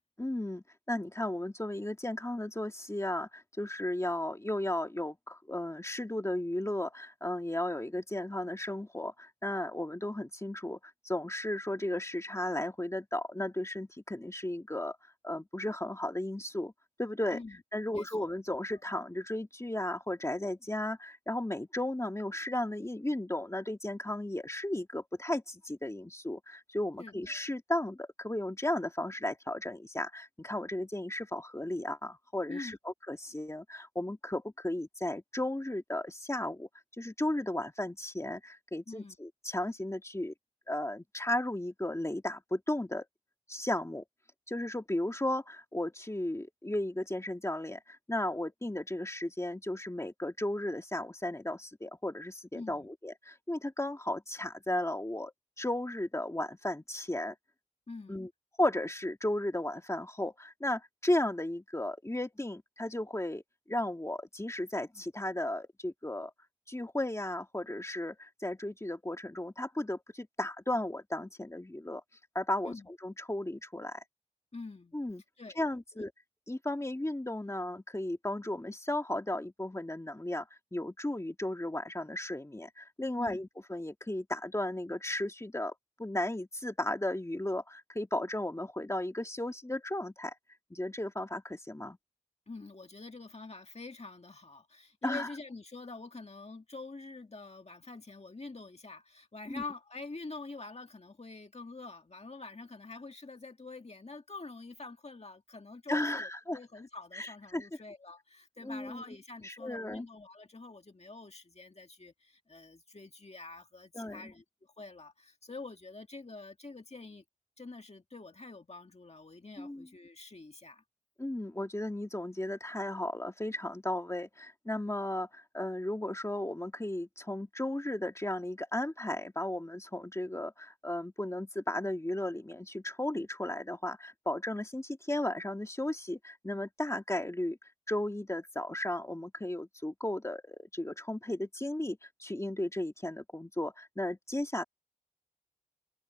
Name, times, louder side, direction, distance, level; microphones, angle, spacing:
voice 1, 0.2-10.8 11.0-15.0 15.2-16.7 17.0-17.4 17.7-32.8 33.1-36.7 37.0-40.3 40.7-43.0 43.5-44.0 44.5-57.3 58.1-58.3 58.6-63.4 63.7-66.3 66.7-72.0 72.3-74.0 74.9-75.2 75.6-76.1 76.5-80.5 80.7-85.7 86.0-90.3 90.7-92.0 95.0-95.3 99.5-99.6 105.9-106.6 107.1-107.7 108.6-109.0 109.4-110.1 113.9-114.3 119.6-119.9 121.2-137.6 137.9-144.6, left 1 dB, 25° left, 2.1 m, -35 dB
voice 2, 27.0-27.4 32.5-32.8 38.9-39.2 52.5-52.9 57.9-58.2 72.6-72.9 74.5-75.0 75.4-75.6 75.9-76.0 83.2-83.4 92.5-117.2 117.6-120.8, left 3 dB, 60° left, 1.8 m, -46 dB
wide cardioid pair, 60°, 13 cm